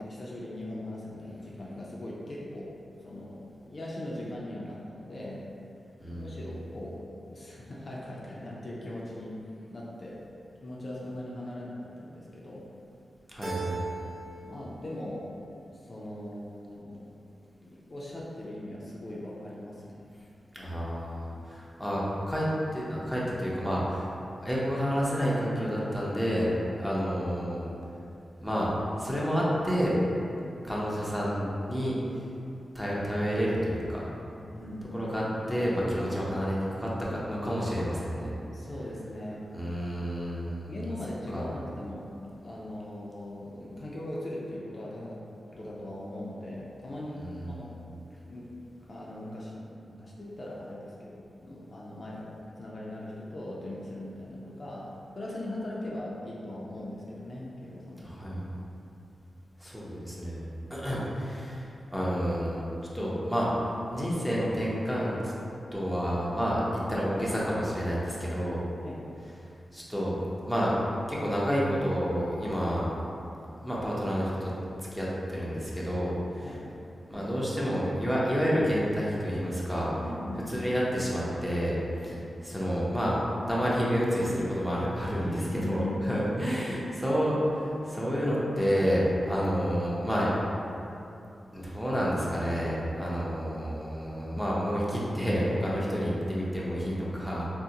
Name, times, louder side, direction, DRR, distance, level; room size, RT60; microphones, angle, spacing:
voice 1, 0.0-2.7 3.0-5.4 6.1-9.3 9.7-10.2 10.6-12.7 14.4-15.4 15.8-17.1 17.6-20.0 30.2-30.3 34.4-35.0 38.5-39.5 40.7-42.1 42.4-47.2 47.5-47.8 48.2-48.5 48.9-54.9 55.1-58.1 60.6-60.8 68.8-69.0 76.4-76.6 80.0-80.4 82.0-82.2 85.1-87.1 95.7-95.9, left 1 dB, 45° left, -6 dB, 0.5 m, -39 dB
voice 2, 6.0-6.3 13.3-13.8 20.5-22.5 22.7-24.1 24.4-27.6 28.4-28.7 29.0-30.0 30.6-32.0 32.7-34.1 34.9-35.2 35.5-38.4 39.5-40.7 41.3-41.5 47.2-47.6 58.0-58.4 59.6-62.6 62.9-63.5 63.9-65.3 65.7-66.6 66.9-68.6 69.7-70.1 70.4-70.7 71.1-72.9 73.6-74.5 74.9-76.5 77.1-79.9 80.5-81.8 82.0-82.1 82.4-83.1 83.5-85.3 85.7-90.3 91.5-97.5, equal, ahead, -7 dB, 0.6 m, -29 dB
Keyboard (musical), 13.4-14.5 14.8-15.6, right 4 dB, 55° right, 0.4 m, -38 dB
3.7 x 2.1 x 2.7 m, 2.7 s
wide cardioid pair, 90°, 0 cm